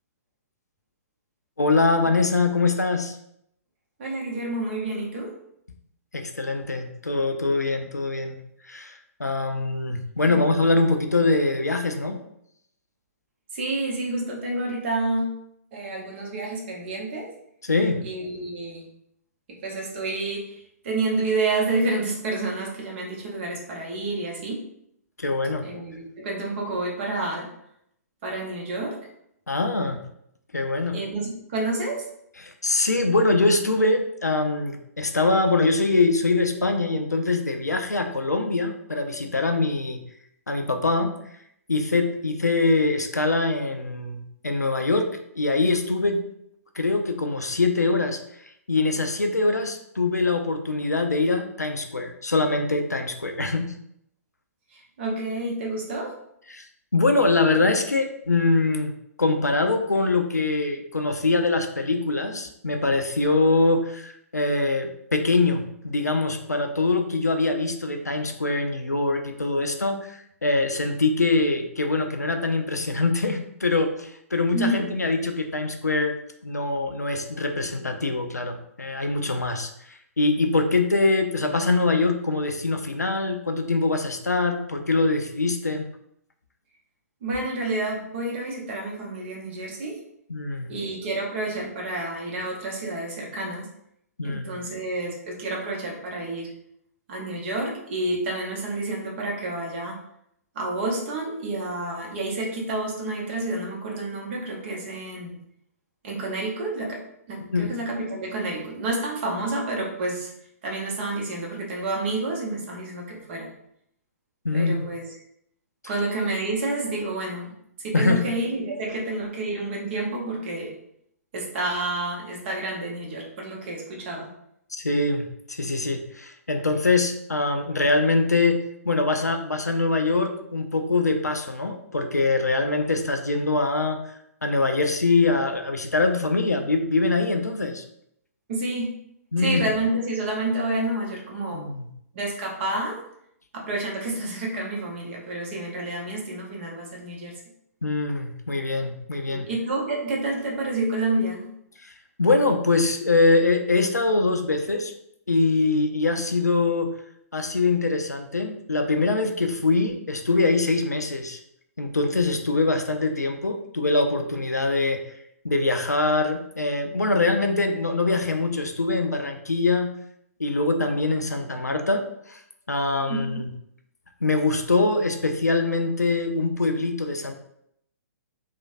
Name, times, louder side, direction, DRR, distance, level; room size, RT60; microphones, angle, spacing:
voice 1, 1.6-3.2 6.1-8.4 8.7-12.2 17.7-18.1 25.2-25.7 29.5-30.0 30.5-31.0 32.4-40.0 40.5-41.1 41.7-45.1 45.3-46.2 46.8-48.2 48.7-53.7 56.5-56.7 56.9-58.9 59.2-76.1 76.4-85.9 90.3-90.7 94.2-94.6 107.5-107.7 114.4-114.8 117.9-118.2 124.7-134.0 134.4-137.8 139.3-139.6 141.5-141.9 147.8-149.5 151.8-151.9 152.2-154.9 155.3-156.9 157.3-161.4 161.8-165.0 165.4-169.9 170.4-172.0 172.3-172.4 172.7-173.5 174.2-177.3, left 3 dB, 90° left, 5 dB, 0.4 m, -23 dB
voice 2, 4.0-5.4 10.2-10.7 13.5-15.4 15.7-17.3 18.0-18.9 19.5-24.7 25.6-27.5 28.2-29.0 30.9-32.1 54.7-56.2 74.5-74.9 87.2-90.0 90.7-93.7 94.2-96.6 97.1-100.0 100.5-105.4 106.0-110.3 110.6-113.5 114.5-115.1 115.9-120.8 121.3-124.3 138.5-138.9 139.4-141.7 142.1-143.0 143.5-147.3 149.3-151.5 173.1-173.4, right 2 dB, 45° right, -1 dB, 0.8 m, -29 dB
3.1 x 2.1 x 2.5 m, 0.73 s
figure-of-eight pair, 120°, 9 cm